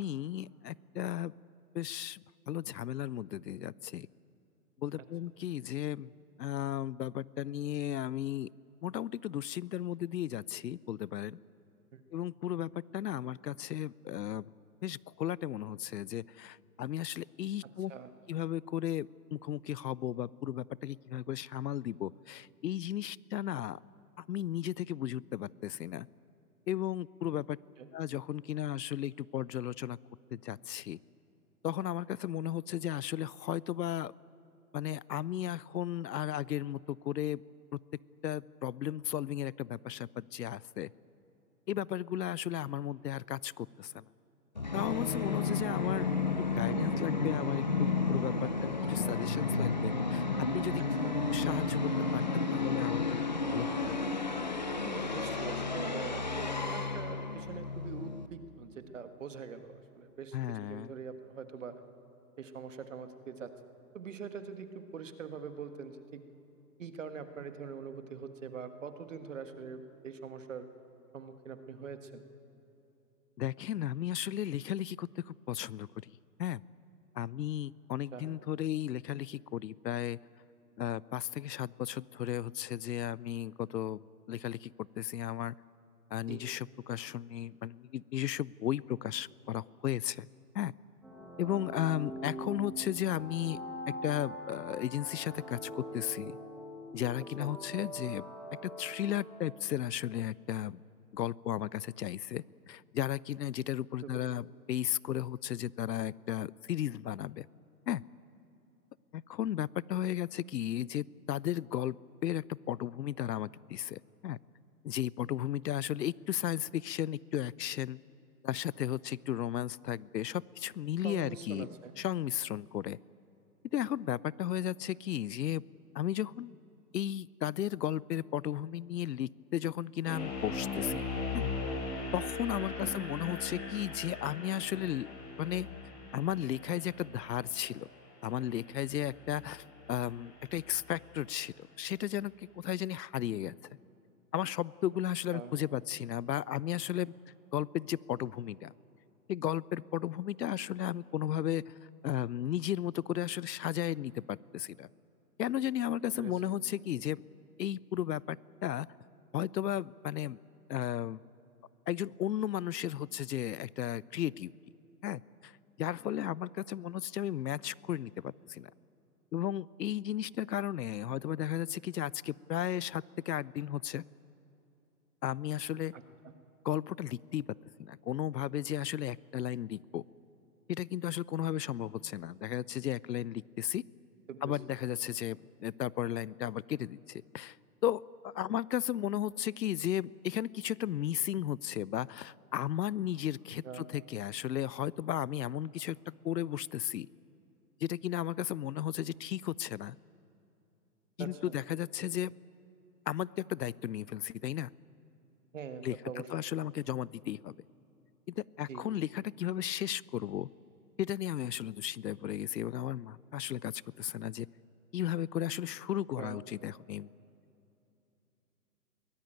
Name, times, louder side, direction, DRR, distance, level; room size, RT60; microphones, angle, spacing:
voice 1, 0.0-1.3 1.7-4.1 4.8-6.1 6.4-8.5 8.8-11.4 12.1-14.5 14.8-17.9 18.3-23.8 24.2-26.1 26.7-27.6 27.9-30.0 30.3-31.0 31.6-34.1 34.7-37.4 37.7-37.8 38.2-40.9 41.7-44.1 44.7-46.1 46.4-51.8 52.1-53.2 53.5-54.0 60.3-60.9 73.4-75.9 76.4-76.6 77.2-80.2 80.8-85.5 86.1-90.3 90.5-90.7 91.4-93.6 93.9-96.3 96.9-98.3 98.6-100.8 101.1-107.5 107.9-108.0 109.1-112.0 112.2-114.4 114.8-118.0 118.4-121.7 122.0-123.0 123.7-125.6 125.9-126.5 126.9-131.0 131.3-131.5 132.1-135.1 135.4-135.7 136.1-137.9 138.2-143.5 144.3-147.1 147.5-148.7 149.3-151.7 152.0-154.9 155.4-157.2 157.6-158.9 159.3-160.4 160.7-161.2 161.9-164.5 165.0-165.5 165.8-168.7 169.3-174.0 175.2-175.9 176.6-177.4 177.8-180.0 180.7-183.8 184.4-187.6 187.8-196.0 196.2-197.1 197.8-200.0 201.2-202.3 203.1-204.7 205.8-205.9 206.3-207.5 208.3-210.5 211.0-214.5 214.9-217.1, left 12 dB, 80° left, 24 dB, 0.6 m, -35 dB
Musical instrument, 44.6-58.3, left 4 dB, 30° left, 0.6 m, -32 dB
voice 2, 50.8-51.2 54.8-61.8 62.4-63.5 63.9-66.2 66.8-70.7 71.1-72.2 78.1-78.3 86.3-86.4 97.4-97.5 104.0-104.3 121.0-121.9 132.8-132.9 145.3-145.5 156.1-156.3 175.9-176.3 184.3-184.6 193.6-193.9 201.2-201.3 205.5-206.3 208.7-208.8 216.2-216.4, right 6 dB, 50° right, 9 dB, 1.6 m, -43 dB
sound 1, 91.0-99.6, equal, ahead, 2.0 m, -43 dB
sound 2, 130.1-141.1, left 3 dB, 45° left, 7.3 m, -40 dB
23.0 x 17.0 x 9.0 m, 2.9 s
hypercardioid pair, 170°, 50 cm